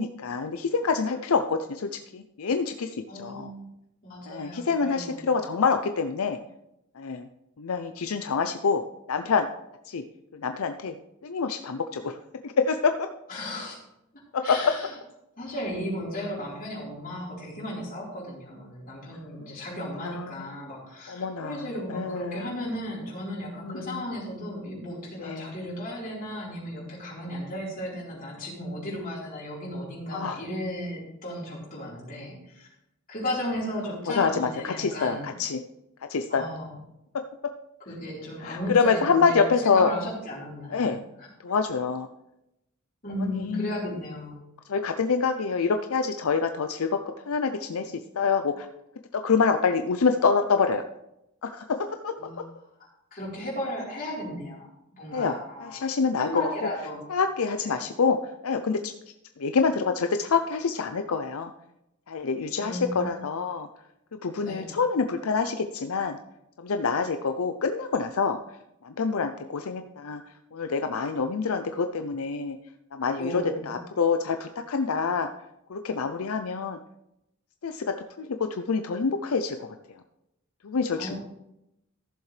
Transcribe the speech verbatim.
그러니까. 근데 희생까지는 할 필요 없거든요 솔직히. 예의는 지킬 수 있죠. 어 예. 맞아요. 희생은 하실 예. 필요가 정말 없기 때문에 예 분명히 기준 정하시고 남편 같이 그리고 남편한테 끊임없이 반복적으로 계속 사실 이 문제로 남편이 엄마하고 되게 많이 싸웠거든요. 남편이 이제 자기 엄마니까 막 어머나. 소리 지르고 막 그렇게 예. 하면은 저는 약간 그 음. 상황에서도 이 뭐 어떻게 나 네. 자리를 떠야 되나 아니면 옆에 가만히 앉아 있어야 되나 나 지금 어디로 가야 되나 여긴 어딘가 막 아. 이랬던 적도 많은데 그 벗어나지 과정에서조차도 마세요. 이제 같이 있어요. 약간 같이. 같이 있어요. 어 그게 좀 그러면서 한 마디 아무쪼록 생각을 옆에서 하셨지 않았나. 예 도와줘요. 음 "어머니 그래야겠네요. 저희 같은 생각이에요. 이렇게 해야지 저희가 더 즐겁고 편안하게 지낼 수 있어요." 뭐 근데 또 그 말하고 빨리 웃으면서 떠 떠 버려요. 아 그렇게 해 버려 해야겠네요. 해요. 뭔가 하시 하시면 나을 것 같고 한마디라도. 차갑게 하지 마시고 예 근데 주 주 주 얘기만 들어봐도 절대 차갑게 하시지 않을 거예요. 잘 예 유지하실 음. 거라서 그 부분을 네. 처음에는 불편하시겠지만 점점 나아질 거고 끝나고 나서 남편분한테 "고생했다. 오늘 내가 많이 너무 힘들었는데 그것 때문에 나 많이 위로됐다. 오. 앞으로 잘 부탁한다." 고렇게 마무리하면 스트레스가 또 풀리고 두 분이 더 행복해질 것 같아요. 두 분이 제일 중요해요. 어.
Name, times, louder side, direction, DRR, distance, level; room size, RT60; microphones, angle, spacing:
voice 1, 0.0-3.5 4.3-6.4 7.0-7.3 7.6-8.8 9.1-9.5 9.9-10.0 10.3-10.9 11.2-12.2 12.4-13.1 14.3-14.4 20.0-20.5 21.1-22.5 23.6-24.0 25.2-25.5 30.1-30.4 34.1-35.6 36.1-36.5 37.4-37.5 38.4-39.9 40.7-41.0 41.4-42.1 43.2-43.7 44.7-47.0 47.3-48.7 49.1-50.8 51.4-51.8 52.0-52.1 55.1-55.3 55.6-56.5 57.1-58.2 58.4-58.9 59.4-61.5 62.1-63.7 64.2-66.2 66.6-68.4 68.8-70.2 70.5-72.6 72.9-75.3 75.7-76.8 77.6-79.7 80.6-81.1, left 5 dB, 80° left, 7 dB, 0.6 m, -26 dB
voice 2, 3.1-3.7 4.0-5.3 13.3-13.8 14.1-14.9 15.4-32.7 33.1-35.3 36.3-36.7 37.9-41.3 43.0-44.4 52.2-52.4 53.1-55.8 56.2-57.0 57.6-57.8 62.6-63.1 64.4-64.7 73.2-73.8 80.9-81.2, left 1 dB, 40° left, -5 dB, 4.1 m, -35 dB
14.5 x 7.2 x 3.3 m, 0.85 s
head